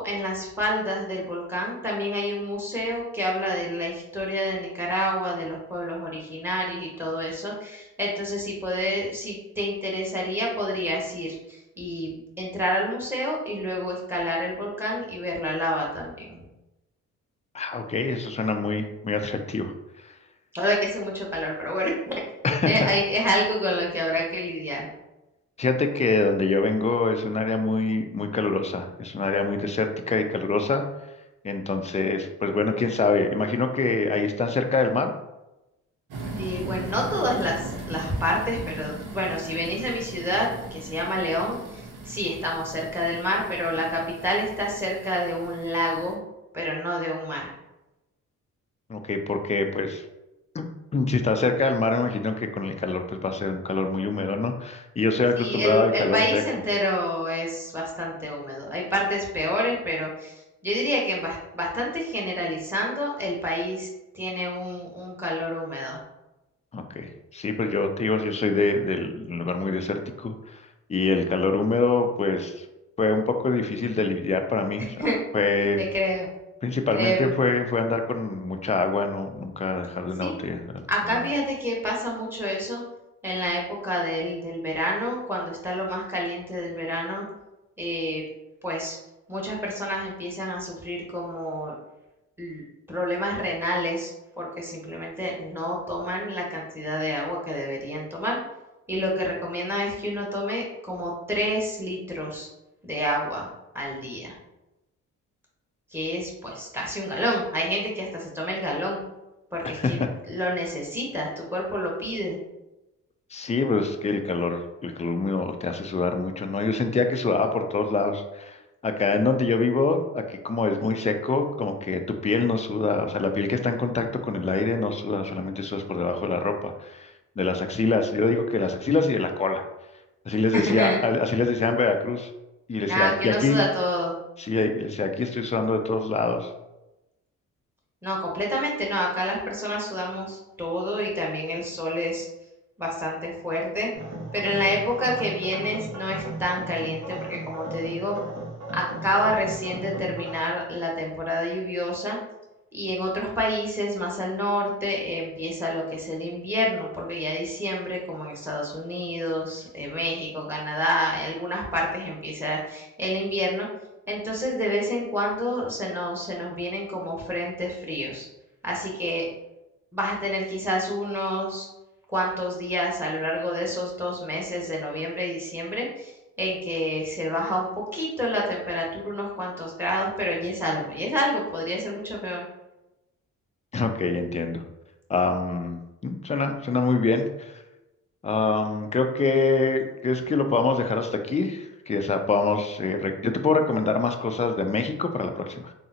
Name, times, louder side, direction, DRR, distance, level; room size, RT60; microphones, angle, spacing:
voice 1, 0.0-16.4 20.5-22.2 22.7-24.9 36.4-46.2 46.5-47.5 55.3-66.0 75.0-75.2 75.8-76.3 76.9-77.3 80.2-80.4 80.9-82.8 83.2-87.2 87.8-88.2 88.6-89.0 89.3-91.7 92.4-92.6 92.9-98.4 98.9-102.5 102.8-103.5 103.7-104.4 105.9-109.0 109.5-110.0 110.3-112.4 130.5-131.0 132.9-134.2 138.0-142.3 142.8-143.9 144.3-148.2 148.7-152.2 152.7-163.7 164.1-168.3 168.6-169.3 169.9-171.7 172.1-182.4, equal, 5° right, -3 dB, 1.1 m, -28 dB
voice 2, 17.5-20.1 22.4-22.7 25.6-30.8 31.4-35.1 48.9-50.0 50.5-50.7 50.9-56.4 66.7-72.7 73.0-75.0 75.3-75.8 76.6-80.8 81.1-81.2 109.6-110.1 113.3-118.6 118.8-129.6 130.3-132.3 132.7-133.6 134.4-136.5 183.7-184.6 185.1-187.6 188.2-195.7, left 3 dB, 20° left, 7 dB, 0.4 m, -25 dB
sound 1, 36.1-46.1, right 2 dB, 80° right, 0.7 m, -38 dB
sound 2, 143.9-150.4, right 2 dB, 55° right, 0.9 m, -36 dB
3.6 x 2.0 x 2.8 m, 0.96 s
supercardioid pair, 60°, 32 cm